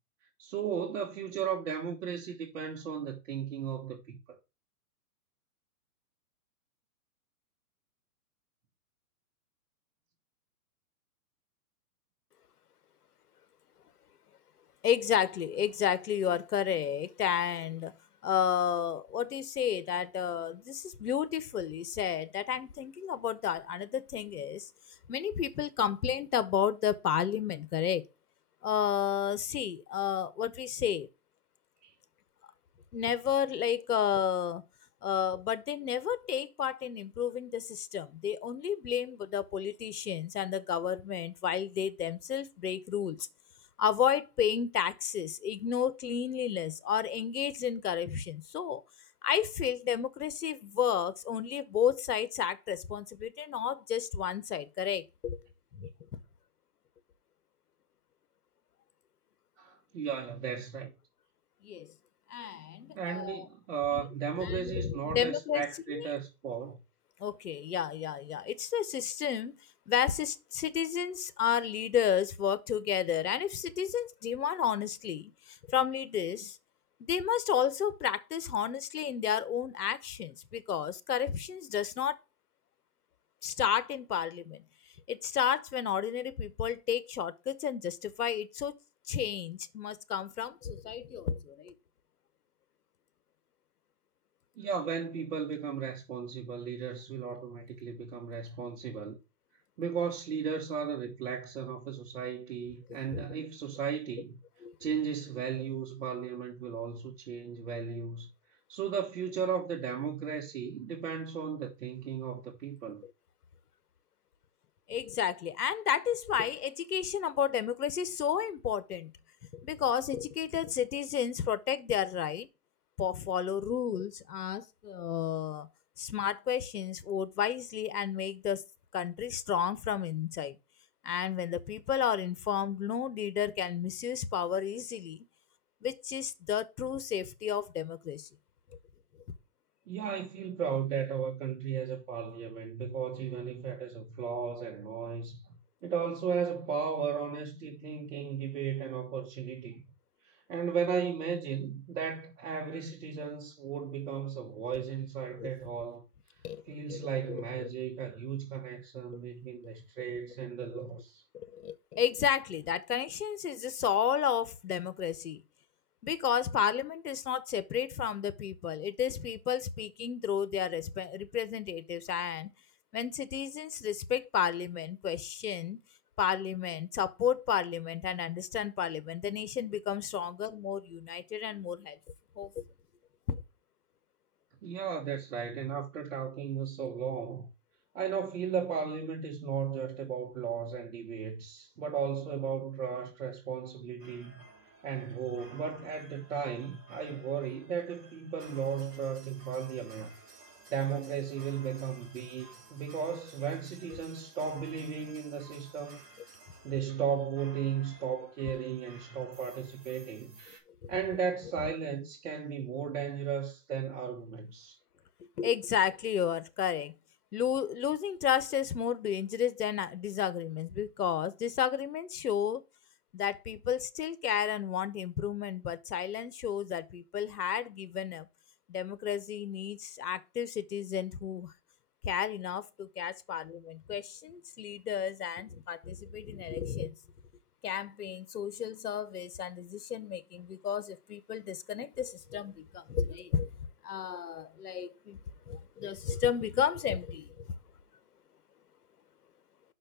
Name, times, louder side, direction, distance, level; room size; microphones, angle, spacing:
voice 1, 0.4-4.4 31.8-31.9 59.6-60.9 62.9-66.8 94.6-99.2 99.8-104.4 104.8-108.3 108.7-113.0 139.9-149.8 150.5-156.0 156.7-161.2 184.6-187.5 187.9-194.4 194.8-200.1 200.7-206.0 206.6-210.4 210.9-214.8, right 7 dB, 50° right, 1.4 m, -35 dB
voice 2, 14.8-17.9 18.2-24.7 25.1-28.0 28.6-31.1 32.9-34.6 35.0-43.3 43.8-48.8 49.2-55.4 55.7-55.9 61.6-61.9 62.3-63.4 64.4-66.1 67.2-69.6 69.9-76.6 77.0-82.2 83.4-84.6 85.1-88.8 89.1-91.7 103.1-103.3 104.6-104.9 114.9-119.1 119.5-122.5 123.0-125.7 126.0-128.6 128.9-130.6 131.0-135.2 135.8-138.3 155.4-155.5 156.4-156.6 156.9-157.0 157.3-157.7 160.7-160.8 161.3-165.4 166.0-172.5 172.9-175.8 176.2-182.0 182.4-182.6 183.3-183.4 210.8-210.9 215.4-216.9 217.3-222.6 223.1-228.3 228.7-231.5 232.0-236.9 237.6-243.5 243.8-245.2 245.5-247.5, left 9 dB, 75° left, 1.1 m, -32 dB
sound 1, 194.0-210.6, right 3 dB, 30° right, 3.2 m, -55 dB
6.2 x 4.4 x 6.6 m
hypercardioid pair, 155°, 46 cm